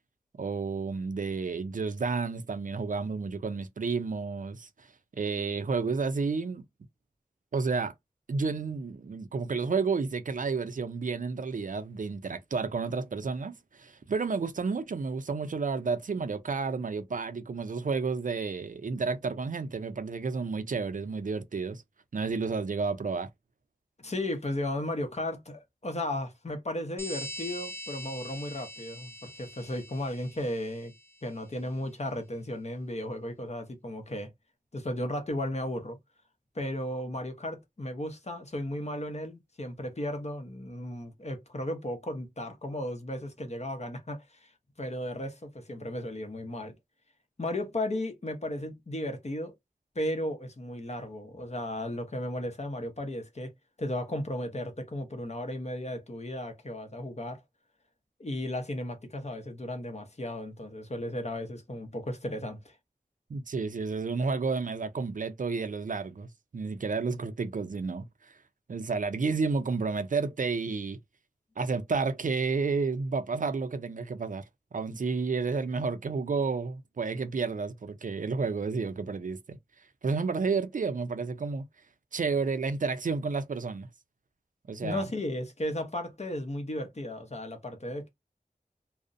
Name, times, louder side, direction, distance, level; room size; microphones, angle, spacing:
voice 1, 0.4-4.9 5.2-6.6 7.5-7.9 8.3-21.8 22.1-23.3 63.3-66.3 66.5-68.3 68.7-71.0 71.6-74.4 74.7-79.6 80.0-81.6 82.1-83.9 84.7-85.1, right 4 dB, 60° right, 0.4 m, -31 dB
voice 2, 24.0-30.9 31.2-34.3 34.7-36.0 36.5-44.5 44.8-46.7 47.4-49.5 50.0-53.5 53.8-57.4 58.2-62.8 84.8-88.1, left 1 dB, 45° left, 0.7 m, -35 dB
sound 1, 27.0-31.3, equal, 15° left, 0.4 m, -43 dB
2.4 x 2.0 x 2.5 m
wide cardioid pair, 60°, 15 cm